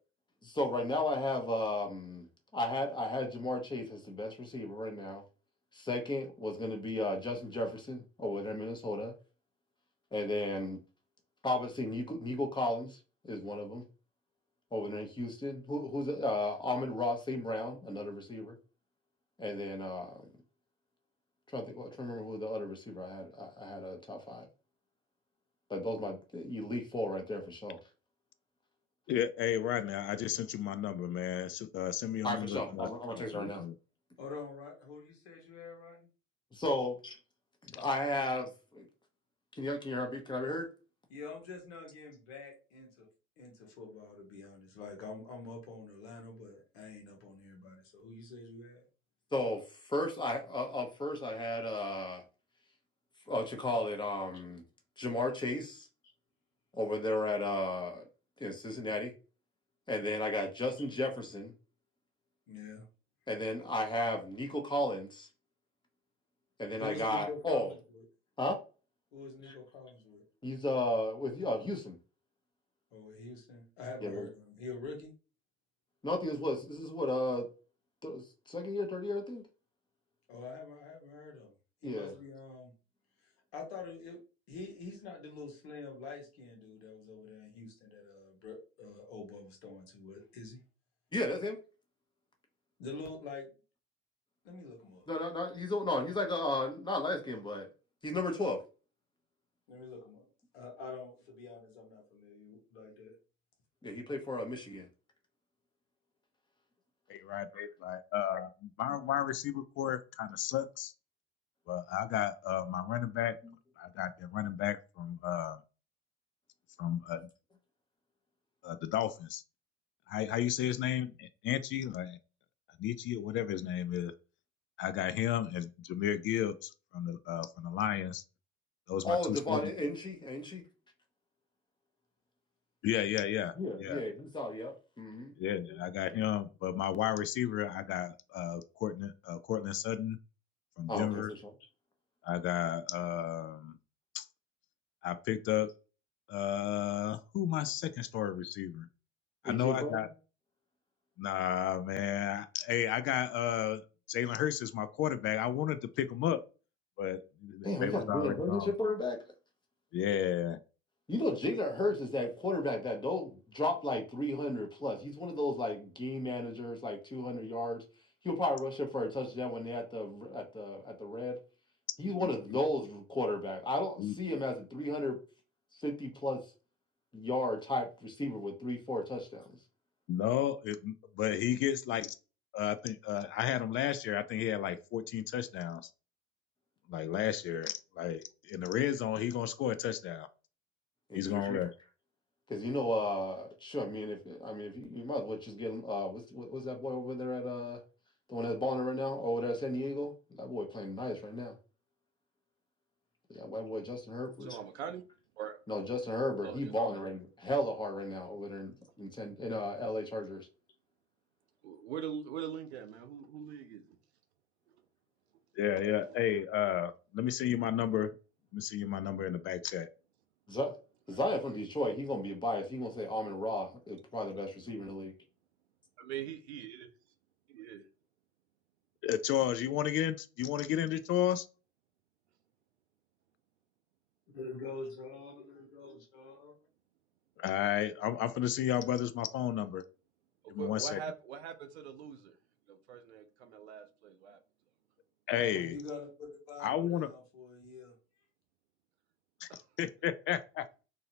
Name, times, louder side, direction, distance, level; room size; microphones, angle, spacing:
voice 1, 0.4-2.3 2.5-5.2 5.7-9.1 10.1-10.8 11.4-13.0 13.2-13.8 14.7-18.6 19.4-20.1 21.5-24.5 25.7-27.8 32.2-33.6 36.5-37.2 37.6-38.9 39.6-40.7 49.3-52.2 53.3-54.6 55.0-55.9 56.7-58.0 58.4-59.1 59.9-61.5 63.3-65.3 66.6-67.7 68.4-68.6 69.5-69.6 70.4-72.0 74.0-74.3 76.0-77.5 78.0-79.4 81.8-82.1 91.1-91.6 95.1-97.7 98.0-98.6 103.8-104.9 129.0-130.6 133.6-135.3 135.7-135.8 140.9-141.4 149.4-150.1 157.6-159.2 161.1-167.8 168.2-171.4 172.0-175.2 175.7-176.4 177.1-179.6 191.1-191.6 192.5-197.8 198.3-201.5 203.3-204.6 205.7-210.5 218.8-218.9 220.5-220.8 221.1-225.1, left 1 dB, 15° left, 1.1 m, -35 dB
voice 2, 29.1-33.7 37.7-37.9 107.1-110.9 111.7-113.4 113.8-115.6 116.8-117.3 118.6-119.4 120.1-122.2 122.8-124.1 124.8-128.2 128.9-129.6 132.8-133.5 133.8-134.0 135.4-140.2 140.8-141.3 142.2-143.8 144.1-144.2 145.0-145.7 146.3-148.9 149.4-150.1 151.2-153.8 154.1-156.4 157.0-158.7 159.9-160.6 172.0-172.6 174.0-174.1 180.1-182.1 182.5-185.8 186.9-190.3 191.1-191.7 215.6-218.1 218.5-219.9 229.0-231.5 237.4-239.8 240.5-241.0 245.3-245.8 246.6-247.1 249.4-249.5 249.8-250.8, left 11 dB, 40° left, 0.4 m, -33 dB
voice 3, 34.2-36.1 41.1-43.1 43.4-48.8 62.5-62.9 66.8-68.0 69.1-70.2 72.9-75.1 80.3-81.5 81.8-82.7 83.2-84.2 84.5-90.6 92.8-93.5 94.4-95.1 99.7-100.3 100.5-103.2 234.3-236.5 245.4-248.0, left 4 dB, 70° left, 1.2 m, -46 dB
voice 4, 204.4-205.0 205.4-205.6 206.4-206.7 211.6-214.0 215.9-216.2 221.1-221.2 226.1-226.9 227.5-227.8 240.4-242.4 242.7-244.4 249.5-249.7, right 8 dB, 75° right, 0.6 m, -43 dB
3.9 x 2.6 x 2.8 m
figure-of-eight pair, 55°, 33 cm